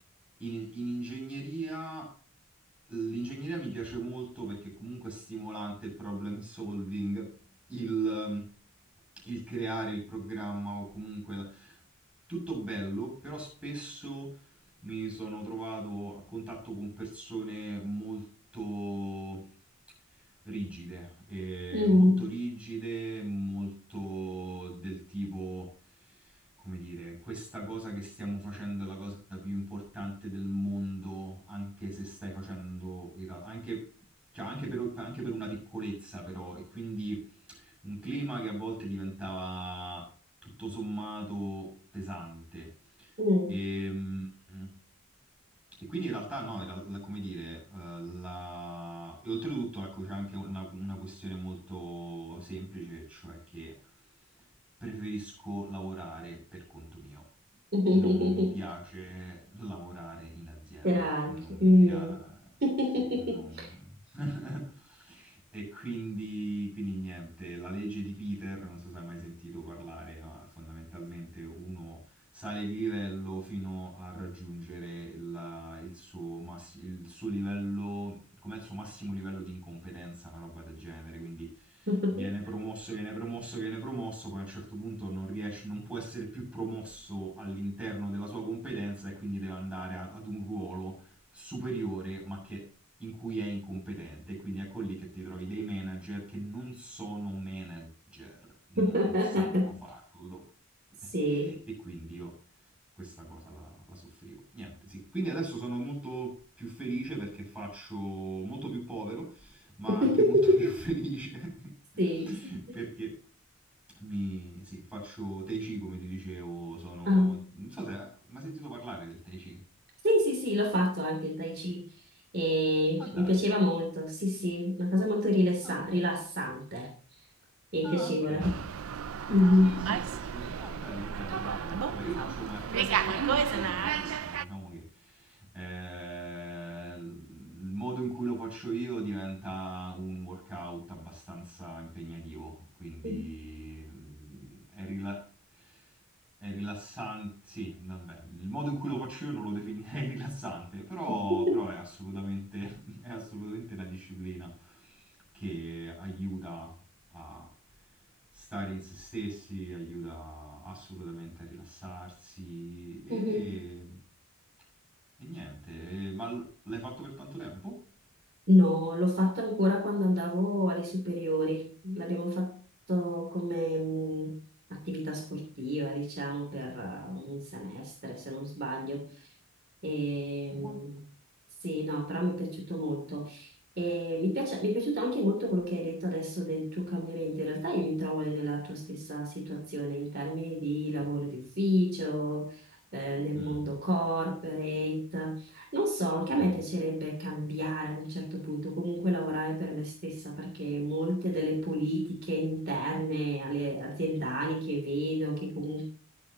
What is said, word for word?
In, in ingegneria, l'ingegneria mi piace molto perché comunque è stimolante il problem solving, il, il creare il programma o comunque tutto bello, però spesso mi sono trovato a contatto con persone molto rigide, e molto Mm. rigide, molto del tipo, come dire, questa cosa che stiamo facendo è la cosa più importante del mondo, anche se stai facendo, in realtà- anche, cioè anche per, anche per una piccolezza però, e quindi un clima che a volte diventava tutto sommato pesante. Mm. E, mm, e quindi in realtà no, in realtà, come dire, eh, la... e oltretutto ecco, c'è anche una, una questione molto semplice, cioè che preferisco lavorare per conto mio. Non mi piace lavorare in azienda, Grazie. non mi Mm. piace... Non... E quindi, quindi niente, la legge di Peter, non so se hai mai sentito parlare, ma fondamentalmente uno sale di livello fino a raggiungere la- il suo, massi- il suo livello, com'è il suo massimo livello di incompetenza, una roba del genere, quindi viene promosso, viene promosso, viene promosso, poi a un certo punto non riesce, non può essere più promosso all'interno della sua competenza e quindi deve andare a- ad un ruolo superiore, ma che in cui è incompetente, quindi ecco lì che ti trovi dei manager che non sono manager, non sanno farlo. Sì. E quindi io questa cosa la, la soffrivo. Niente, sì. Quindi adesso sono molto più felice perché faccio molto più povero, ma anche molto più felice Sì. perché mi, sì, faccio Tai Chi, come ti dicevo, Ah. sono... Non so se hai mai sentito parlare del Tai Chi. Sì, sì, sì, l'ho fatto anche il Tai Chi Ma e mi dai, piaceva molto, sì, sì, una cosa molto rilassa- ah, rilassante e ah, piacevole. ok. Mhm. Ai sì. Ah, bello, bello, bello. No, beh, io faccio una... Legal, coisa na diciamo che eh, il modo in cui lo faccio io diventa un workout abbastanza impegnativo, quindi mm, è, rila- è rilassante, sì, vabbè, il modo in cui lo faccio io non lo definirei rilassante, però, però è assolutamente, è assolutamente una disciplina che aiuta a stare in se stessi, aiuta assolutamente a rilassarsi Mhm. e, e niente, e- ma l- l'hai fatto per tanto tempo? No, l'ho fatto ancora quando andavo alle superiori, l'abbiamo fatto come mm, attività sportiva, diciamo, per eh, un semestre, se non sbaglio. E, mm, sì, no, però mi è piaciuto molto. E mi piace, mi è piaciuto anche molto quello che hai detto adesso del tuo cambiamento. In realtà io mi trovo nella tua stessa situazione in termini di lavoro di ufficio, eh, nel Mm, mondo corporate. Non so, anche a me piacerebbe cambiare a un certo punto, comunque lavorare per me stessa, perché molte delle politiche interne alle aziendali che vedo, che comunque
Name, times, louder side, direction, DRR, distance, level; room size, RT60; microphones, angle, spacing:
voice 1, 0.4-2.1 2.9-7.3 7.7-8.5 9.2-11.8 12.3-14.4 14.8-19.4 20.4-25.7 26.0-33.9 34.3-40.1 40.4-42.7 43.0-43.2 43.5-44.7 45.8-53.9 54.8-57.2 57.9-62.2 63.2-72.0 72.3-92.7 93.0-100.5 101.0-101.1 101.4-102.3 103.0-111.7 112.2-113.1 113.9-119.6 123.0-123.3 125.6-125.8 127.8-128.6 129.6-145.2 145.5-145.8 146.4-156.8 157.1-157.5 158.3-164.0 165.2-167.8 180.5-180.8 193.3-193.7 196.3-196.6, right 2 dB, 5° right, -2 dB, 7.0 m, -38 dB
voice 2, 21.7-22.2 43.2-43.6 57.7-58.6 60.8-62.2 62.6-63.7 81.9-82.3 98.8-99.7 101.0-101.6 109.9-110.7 112.0-112.5 117.0-117.4 120.0-121.9 122.3-126.9 127.7-128.5 129.3-129.8 143.0-143.2 151.1-151.6 163.1-163.6 168.5-172.5 172.9-174.4 174.7-179.3 179.8-181.0 181.6-205.9, equal, 50° right, 1 dB, 3.0 m, -29 dB
Slam, 128.4-134.4, right 7 dB, 90° right, 0.4 m, -32 dB
20.5 x 8.1 x 3.0 m, 0.42 s
head